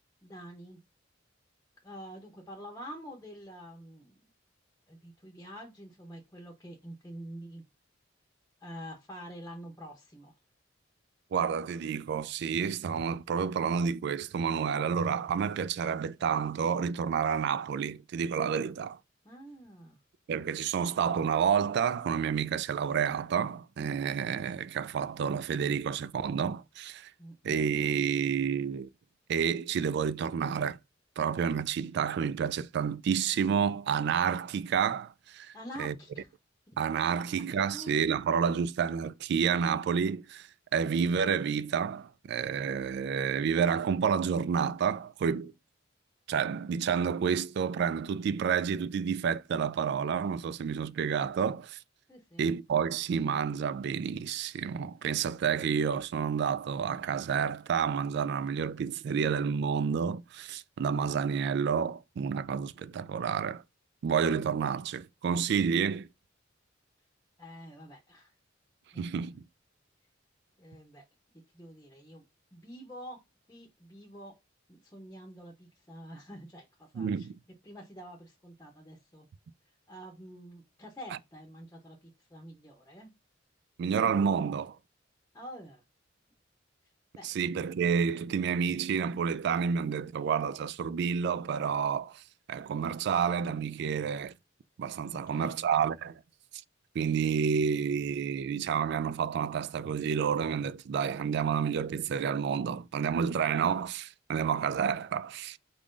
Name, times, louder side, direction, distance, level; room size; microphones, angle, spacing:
voice 1, 0.2-0.8 1.8-4.2 4.9-7.6 8.6-10.3 19.2-20.0 27.2-27.6 35.5-36.3 37.7-38.0 52.1-52.5 67.4-68.3 68.9-69.2 70.6-71.0 71.5-72.2 72.5-73.2 73.5-74.3 74.7-77.3 77.6-79.3 79.9-83.1 85.3-85.8 87.1-87.2 94.9-95.7, equal, 15° left, 0.7 m, -47 dB
voice 2, 11.3-19.0 20.3-27.1 27.4-28.9 29.3-30.8 31.2-36.0 36.8-45.5 46.3-51.8 52.4-63.6 64.0-66.1 68.9-69.4 76.9-77.4 83.8-84.8 87.2-92.2 92.5-94.4 94.8-96.2 96.9-105.6, right 7 dB, 60° right, 0.3 m, -29 dB
4.8 x 2.5 x 3.6 m
head